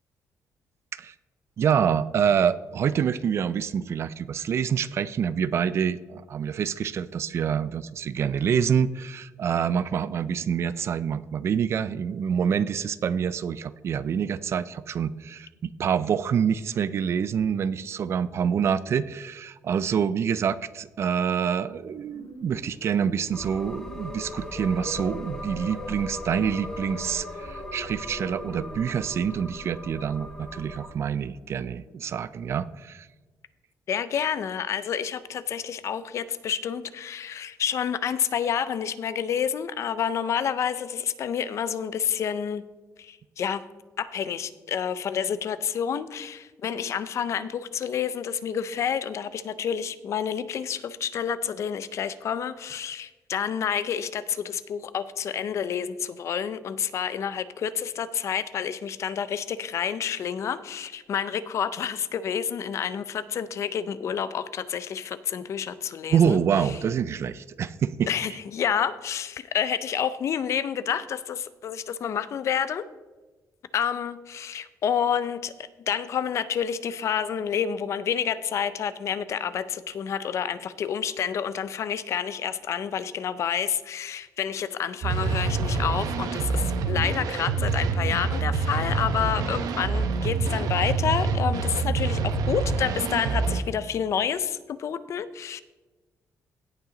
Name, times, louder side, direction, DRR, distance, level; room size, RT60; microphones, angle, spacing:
voice 1, 1.6-33.1 66.1-68.1, right 7 dB, 45° right, 16 dB, 0.3 m, -26 dB
sound 1, 21.8-31.9, left 3 dB, 75° left, 1.4 m, -42 dB
sound 2, 23.3-30.9, left 1 dB, 10° left, 0.8 m, -40 dB
voice 2, 33.9-42.6 43.0-43.6 44.0-66.7 68.1-72.9 73.7-95.6, left 8 dB, 50° left, 14 dB, 0.4 m, -29 dB
sound 3, 85.0-93.6, right 4 dB, 90° right, 0.8 m, -26 dB
16.5 x 5.7 x 3.8 m, 1.2 s
wide cardioid pair, 175°, 6 cm